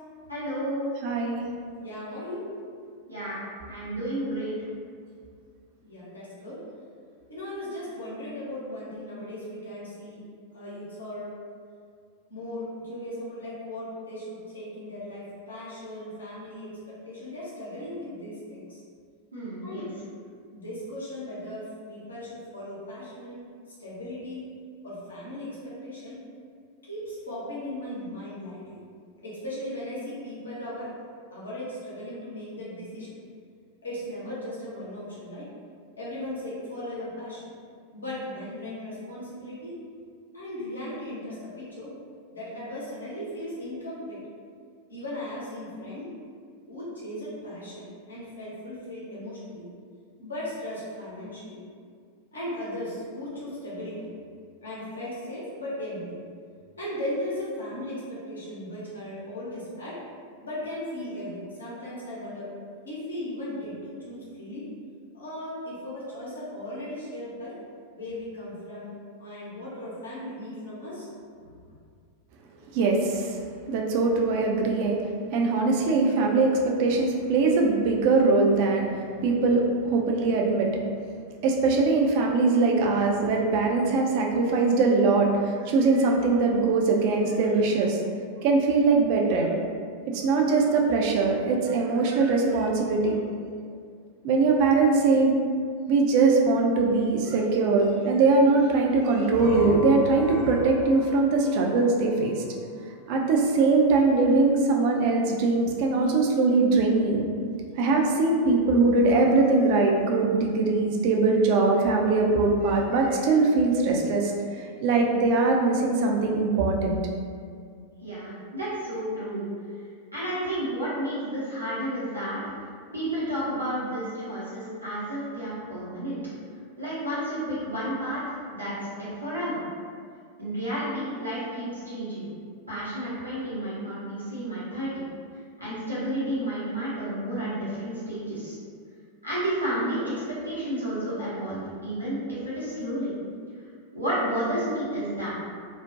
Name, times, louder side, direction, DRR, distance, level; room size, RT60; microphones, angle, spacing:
voice 1, 0.3-0.8 3.1-3.4 3.7-4.5 19.3-19.9 118.0-119.5 120.1-122.4 122.9-126.2 126.8-129.6 130.4-132.3 132.7-135.0 135.6-138.6 139.2-140.1 140.4-143.1 143.9-145.3, right 1 dB, 80° right, -10 dB, 0.7 m, -31 dB
voice 2, 1.0-1.4 72.7-73.4 73.7-75.0 75.3-78.9 79.2-80.7 81.4-85.3 85.7-88.0 88.4-89.5 90.2-93.2 94.2-95.3 95.9-102.4 103.1-107.2 107.8-114.3 114.8-117.0, right 3 dB, 45° right, 0 dB, 0.3 m, -22 dB
voice 3, 1.8-2.5 5.8-6.6 7.3-10.2 10.5-11.3 12.3-18.8 19.6-20.0 20.5-23.5 23.8-24.5 24.8-26.2 26.8-28.8 29.2-30.9 31.3-33.2 33.8-35.5 36.0-37.4 37.9-39.8 40.3-41.9 42.3-44.2 44.9-46.1 46.7-49.7 50.2-51.6 52.3-54.1 54.6-56.2 56.8-60.0 60.4-62.5 62.8-64.7 65.1-67.6 67.9-68.9 69.2-71.1 71.4-71.5, left 1 dB, 75° left, -8 dB, 0.7 m, -37 dB
sound 1, 99.4-103.1, equal, 25° left, 0.6 m, -36 dB
2.3 x 2.1 x 2.6 m, 2.1 s
figure-of-eight pair, 90°, 0 cm